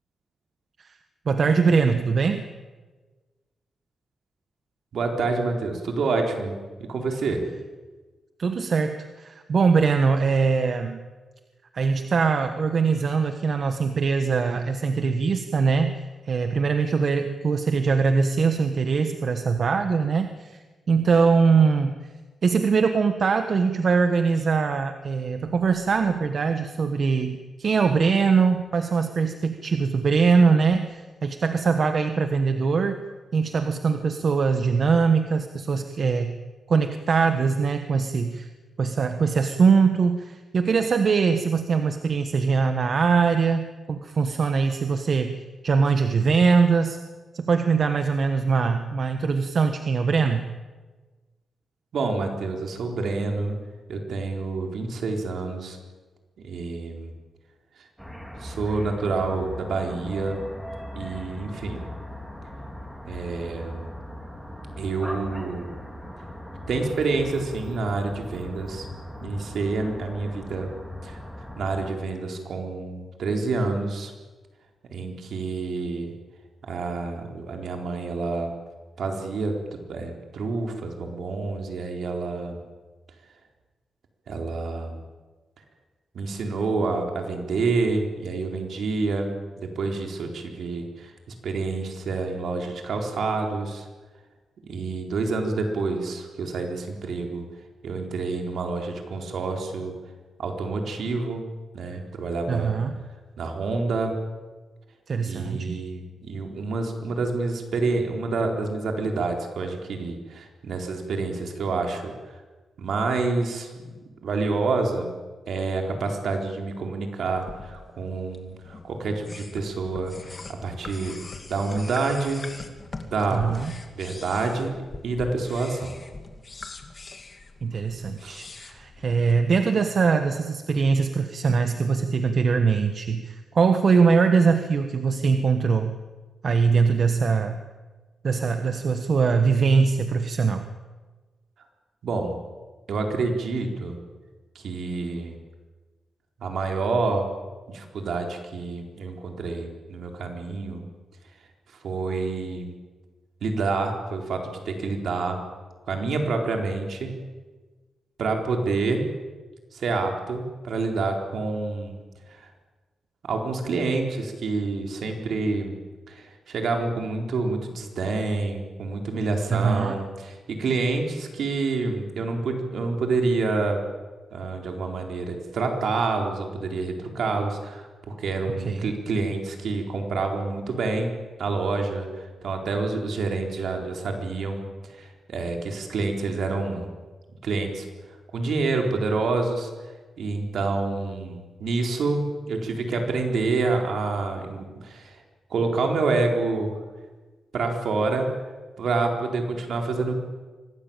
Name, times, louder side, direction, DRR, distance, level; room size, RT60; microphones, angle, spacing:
voice 1, 1.3-2.4 8.4-11.0 11.7-20.6 20.9-22.0 22.4-33.0 33.3-36.3 36.7-38.5 38.8-45.4 45.6-47.0 47.3-50.4 102.5-103.0 105.1-105.8 123.3-123.7 127.6-135.9 136.4-137.6 138.2-140.7 169.5-170.0 178.6-178.9, right 5 dB, 50° right, 8 dB, 1.2 m, -22 dB
voice 2, 4.9-7.5 51.9-53.6 53.9-55.8 56.4-57.1 58.4-60.5 60.9-61.9 63.1-63.9 64.8-65.7 66.7-68.9 69.2-70.7 71.0-71.2 71.6-74.1 74.9-76.1 76.6-78.5 79.0-79.6 79.9-82.6 84.3-85.0 86.1-93.9 94.7-97.5 97.8-99.9 100.4-101.4 101.7-102.7 103.4-104.2 105.2-112.4 112.8-113.7 114.2-115.1 115.5-120.1 120.5-121.2 121.5-122.5 123.1-123.5 124.0-124.7 125.0-126.0 128.2-128.4 142.0-142.4 142.9-144.0 144.5-145.3 146.4-147.3 147.7-150.8 151.8-152.7 153.4-155.4 155.9-157.2 158.2-159.0 159.7-162.0 162.3-162.5 163.2-165.7 166.1-173.8 174.3-181.1 181.4-186.9 187.4-187.9 188.3-189.7 190.2-195.2 195.5-196.7 197.5-198.3 198.8-200.1, right 3 dB, 70° right, 3 dB, 4.2 m, -28 dB
sound 1, 58.0-71.9, left 1 dB, 5° right, 3.4 m, -39 dB
sound 2, 117.3-129.3, left 3 dB, 30° left, 2.4 m, -42 dB
25.0 x 18.5 x 9.0 m, 1.3 s
wide cardioid pair, 140°, 0 cm